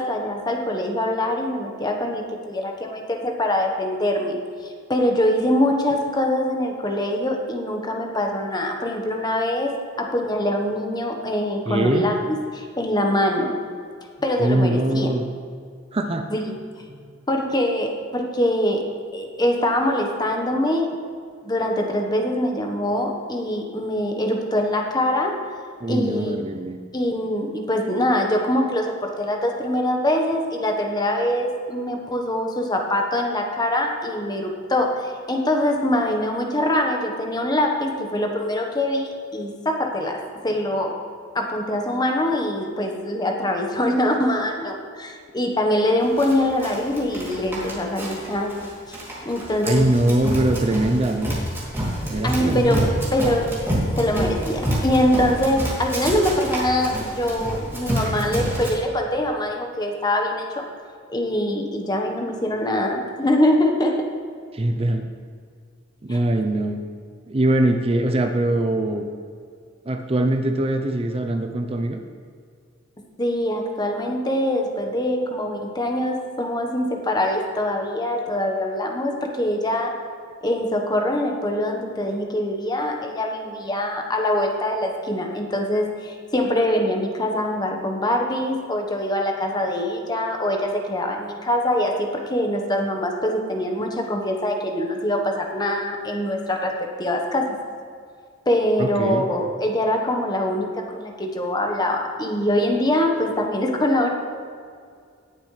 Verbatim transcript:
allá hasta el colegio a hablar y me metía con el que tuviera que meterse para defenderme. Pero yo hice muchas cosas en el colegio y nunca me pasó nada. Por ejemplo, una vez apuñalé a un niño eh, con ¿Mm? un lápiz en la mano, pero se lo merecía. Sí, porque, porque estaba molestándome. Durante tres veces me llamó y me eruptó en la cara y, y, y pues nada, yo como que lo soporté las dos primeras veces y la tercera vez me puso su zapato en la cara y me eruptó. Entonces me dio mucha rabia, yo tenía un lápiz que fue lo primero que vi y sácatelas, se lo apunté a su mano y pues le atravesó la mano y también le di un puño en la nariz y le empezó a salir sangre. Entonces, ay, no, pero tremenda, ¿no? Ay, pero, pero se lo merecía. Y entonces, al final no me pasó nada. Yo, mi mamá, le, pues yo le conté, mi mamá dijo que estaba bien hecho y, y ya no me hicieron nada. ¿Qué tal? Ay, no. Y bueno, ¿y qué? O sea, pero ¿actualmente todavía te sigues hablando con tu amiga? Sí, actualmente, después de como veinte años, somos inseparables todavía, todavía hablamos, porque ella en Socorro, en el pueblo donde te dije que vivía, ella vivía a la vuelta de la esquina, entonces siempre venía a mi casa a jugar con Barbies, o yo iba a la casa de ella, o ella se quedaba en mi casa, y así porque nuestras mamás pues tenían mucha confianza de que no nos iba a pasar nada en nuestras respectivas casas. Pero okay. Ella era como la única con la que yo hablaba y hoy en día pues también es con la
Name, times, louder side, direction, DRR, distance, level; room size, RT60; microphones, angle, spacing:
voice 1, 0.0-12.2 12.5-13.6 14.2-15.1 16.3-16.6 17.3-18.8 19.1-20.9 21.4-25.4 25.9-26.4 26.9-41.0 41.3-49.0 49.2-49.9 52.2-52.8 53.1-53.5 54.0-60.6 61.1-64.1 66.1-66.2 73.2-79.9 80.4-97.6 98.5-104.1, left 1 dB, 20° left, 2 dB, 1.2 m, -23 dB
voice 2, 11.7-12.1 14.4-15.2 15.9-16.3 16.9-17.0 25.8-26.8 49.6-51.4 52.1-52.9 64.5-65.1 66.0-66.8 67.3-69.1 69.9-72.0 98.8-99.2, right 1 dB, 30° right, 5 dB, 0.5 m, -22 dB
Run, 46.2-58.7, equal, 15° right, 2.8 m, -27 dB
18.0 x 7.3 x 3.3 m, 2.2 s
head